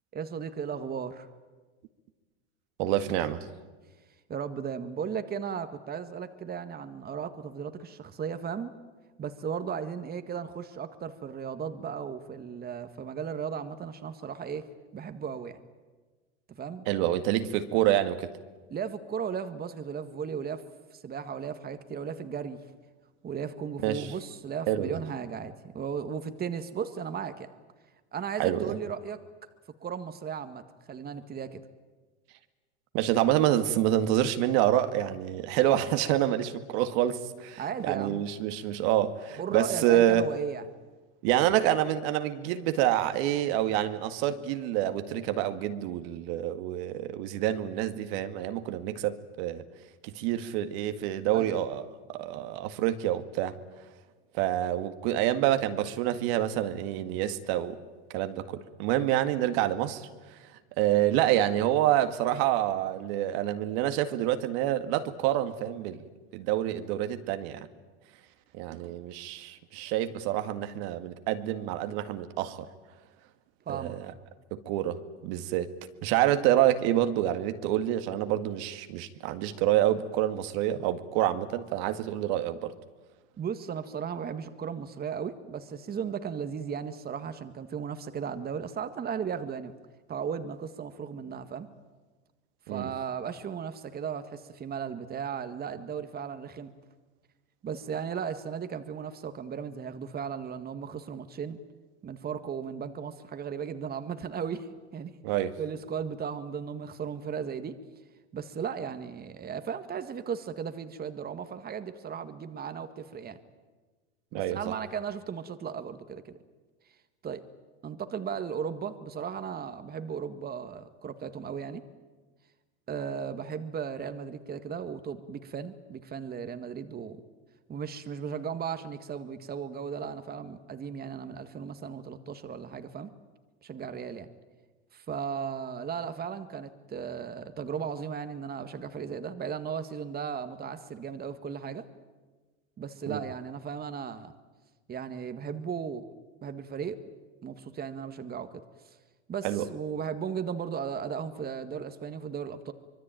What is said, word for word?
يا صديقي، ايه الاخبار؟ والله في نعمة. يا رب دايما. بقول لك إيه، انا كنت عايز اسالك كده يعني عن ارائك وتفضيلاتك الشخصيه، فاهم؟ بس برضه عايزين ايه كده نخش اكتر في الرياضات بقى وفي ال- في مجال الرياضه عامه، عشان انا بصراحه ايه بحبه قوي يعني. انت فاهم؟ حلو أوي، أنت ليك في الكورة يعني وكده. ليا في الكوره وليا في الباسكت وليا في فولي وليا في سباحه وليا في حاجات كتير وليا في الجري وليا في كونج فو. ماشي. بص، ليا في حلو مليون ده. حاجه عادي، و- وفي التنس. بص انا معاك يعني. انا عايزك حلو تقول لي ده. رايك في الكوره المصريه عامه، خلينا نبتديها كده. ماشي، أنت عامة ما تنت- ما تنتظرش مني آراء يعني حلوة عشان أنا ماليش في الكورة خالص. عادي يا يعني عم، مش مش مش اه قول بس رأيك ايا كان هو آه، ايه يعني. يعني انا انا من انا من الجيل بتاع ايه، او يعني من انصار جيل ابو تريكه بقى وجد وال... و- وزيدان والناس دي، فاهم؟ ايام ما كنا بنكسب آه، كتير في ايه، في دوري ايوه. آه، آه، افريقيا وبتاع. ف وك- ايام بقى ما كان برشلونه فيها مثلا ايه، انيستا والكلام ده كله. المهم يعني نرجع لمصر. آه لا يعني هو بصراحه ل- انا من اللي انا شايفه دلوقتي ان هي لا تقارن، فاهم؟ بال- بالدوري الدوريات التانية يعني. يعني مش مش شايف بصراحة إن إحنا بنتقدم على قد ما إحنا بنتأخر فاهمك. في الكورة بالذات. مش عارف أنت إيه رأيك إيه برضو، يعني ريت تقول لي، عشان أنا برضو مش مش عنديش دراية أوي بالكورة المصرية أو بالكورة عامة، فأنا عايز تقول لي رأيك برضو. بص انا بصراحه ما بحبش الكره المصريه قوي، بس السيزون ده كان لذيذ يعني الصراحه، عشان كان فيه منافسه كده على الدوري. اصل عاده الاهلي بياخدوا يعني، تعودنا قصه مفروغ منها، فاهم؟ امم. فمبقاش فيه منافسه كده وهتحس فيه ملل بتاع، لا الدوري فعلا رخم. بس يعني لا، السنه دي كان فيه منافسه وكان بيراميدز هياخدوه فعلا، لان هم خسروا ماتشين من فاركو ومن بنك مصر. حاجه غريبه جدا عامه قوي يعني في أيوه. السكواد بتاعهم ده ان هم يخسروا من فرقه زي دي. بس لا يعني يعني فاهم، تحس في قصه كده، في شويه دراما، فالحاجات دي بصراحه بتجيب معانا وبتفرق يعني. بس أيوه هل معنى كده ان صح. انا شفت الماتشات؟ لا برضو كده كده. طيب، ننتقل بقى لاوروبا. بصراحه انا بحب اوروبا، الكوره بتاعتهم قوي يعني. أه بحب ريال مدريد كده كده، وطب بيك فان بيك فان لريال مدريد و... ومش مش بشجعهم بقى عشان يكسبوا بيكسبوا الجو ده، لا انا فعلا قديم يعني، انا من ألفين مثلا و13 ولا حاجه، فاهم؟ بشجع الريال يعني. فلا لا فعلا كانت آه، تجربه عظيمه يعني ان انا بشجع فريق زي ده، بعيد عن ان هو السيزون ده متعثر جامد قوي في كل حاجه. بس لا امم. يعني انا فاهم، انا يعني بحبه، بحب الفريق، مبسوط يعني ان انا بشجعه كده. حلو. بس وبحبهم جدا برضو، أداء- ادائهم في الدوري الاسباني وفي الدوري الابطال.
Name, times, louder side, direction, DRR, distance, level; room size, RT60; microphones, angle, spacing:
voice 1, 0.1-1.3 4.3-8.7 9.2-14.7 14.9-15.6 16.5-16.9 18.7-20.6 20.9-22.6 23.2-27.5 28.1-29.2 29.8-30.6 30.9-31.6 37.6-38.2 39.4-40.7 51.3-51.6 73.7-74.0 83.4-89.7 90.1-91.7 92.7-96.7 97.6-101.6 102.0-105.1 105.6-107.8 108.3-113.4 114.3-116.4 117.2-117.5 117.8-121.8 122.9-127.2 127.7-133.1 133.6-134.3 134.9-141.8 142.8-144.3 144.9-146.1 146.4-147.0 147.4-148.6 149.3-152.7, right 7 dB, 25° right, 10 dB, 1.8 m, -36 dB
voice 2, 2.8-3.5 16.9-18.3 23.8-24.1 24.7-25.0 28.4-28.8 32.9-40.2 41.2-49.6 50.0-53.6 54.3-57.8 58.1-60.1 60.8-66.0 66.3-67.6 68.5-72.7 73.7-74.0 74.5-75.7 76.0-82.7 92.7-92.9 105.2-105.6 114.3-114.7 143.1-143.2 149.4-149.7, right 12 dB, 60° right, 9 dB, 2.0 m, -27 dB
25.0 x 23.0 x 9.1 m, 1.3 s
hypercardioid pair, 100°, 34 cm